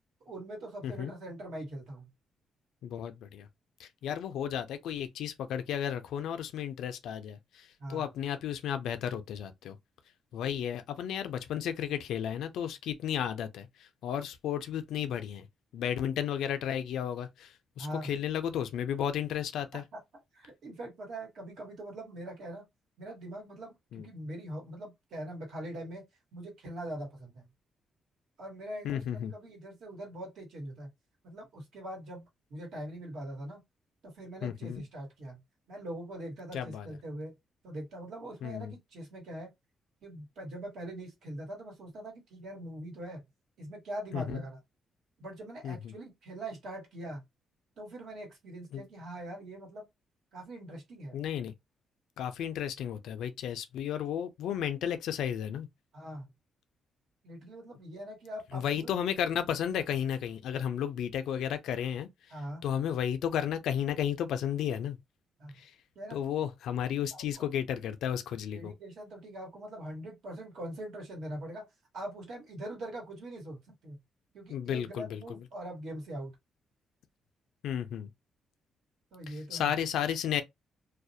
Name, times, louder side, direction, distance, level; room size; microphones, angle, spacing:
voice 1, 0.2-2.1 7.8-8.1 17.8-18.1 19.7-20.0 20.3-22.6 23.0-26.0 26.3-27.5 28.4-30.9 31.2-32.2 32.5-33.6 34.0-35.4 35.7-37.3 37.6-39.5 40.0-43.2 43.6-44.6 45.2-47.2 47.8-49.9 50.3-51.2 55.9-56.3 57.2-58.9 62.3-62.6 65.4-65.5 65.9-66.2 67.1-67.5 68.5-71.7 71.9-74.0 74.3-76.3 79.1-79.7, right 1 dB, 70° right, 1.2 m, -42 dB
voice 2, 0.8-1.1 2.8-3.5 3.8-9.8 10.3-15.5 15.7-19.8 23.9-24.1 28.8-29.3 34.4-34.8 36.5-36.9 38.4-38.7 44.1-44.4 45.6-45.9 48.7-48.8 51.1-51.5 52.2-55.7 58.5-62.3 62.6-65.0 65.5-65.7 66.1-68.7 74.5-75.4 77.6-78.1 79.3-80.4, left 9 dB, 85° left, 0.4 m, -33 dB
2.3 x 2.1 x 2.6 m
cardioid pair, 160°, 0 cm